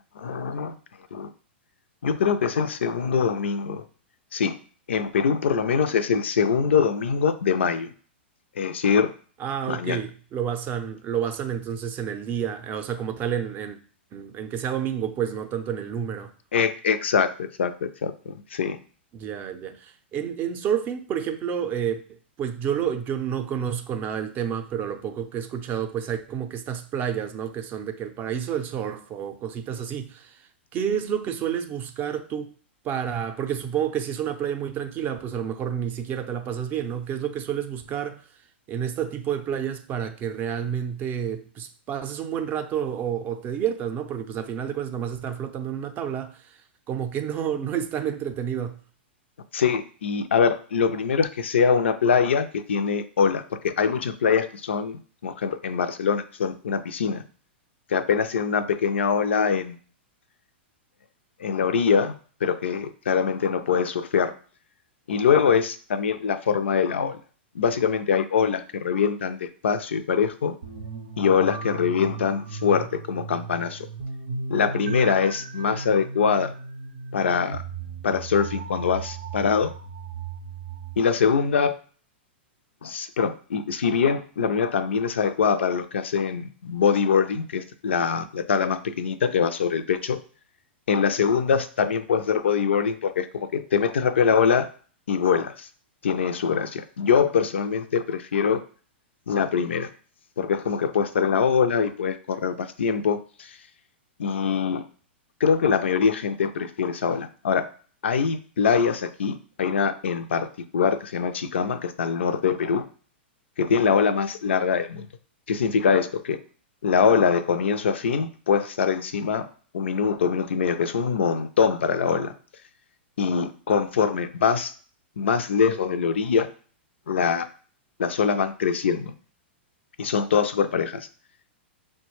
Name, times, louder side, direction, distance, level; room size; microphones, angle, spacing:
voice 1, 0.2-0.7 1.1-1.3 2.0-3.8 4.3-4.6 4.9-7.9 8.6-9.1 9.7-10.0 16.5-18.8 49.5-57.2 57.9-59.8 61.4-62.1 62.4-64.3 65.1-67.2 67.5-70.5 71.2-73.9 74.5-76.5 77.1-77.6 78.0-79.7 81.0-81.7 82.8-90.2 90.9-94.7 95.1-95.7 96.0-98.6 99.3-99.9 100.4-103.5 104.2-104.8 105.4-107.6 108.0-110.5 110.7-112.8 113.6-115.1 115.5-116.4 116.8-119.5 119.7-122.3 123.2-124.7 125.2-126.5 127.1-127.5 128.0-129.1 130.0-131.1, left 6 dB, 80° left, 0.4 m, -23 dB
voice 2, 9.4-13.8 14.1-16.3 19.1-30.4 30.7-32.5 32.8-38.3 38.7-46.6 46.9-48.8, right 8 dB, 30° right, 0.5 m, -29 dB
sound 1, 70.6-81.0, right 4 dB, 75° right, 0.6 m, -35 dB
6.1 x 2.2 x 3.0 m
hypercardioid pair, 115°, 6 cm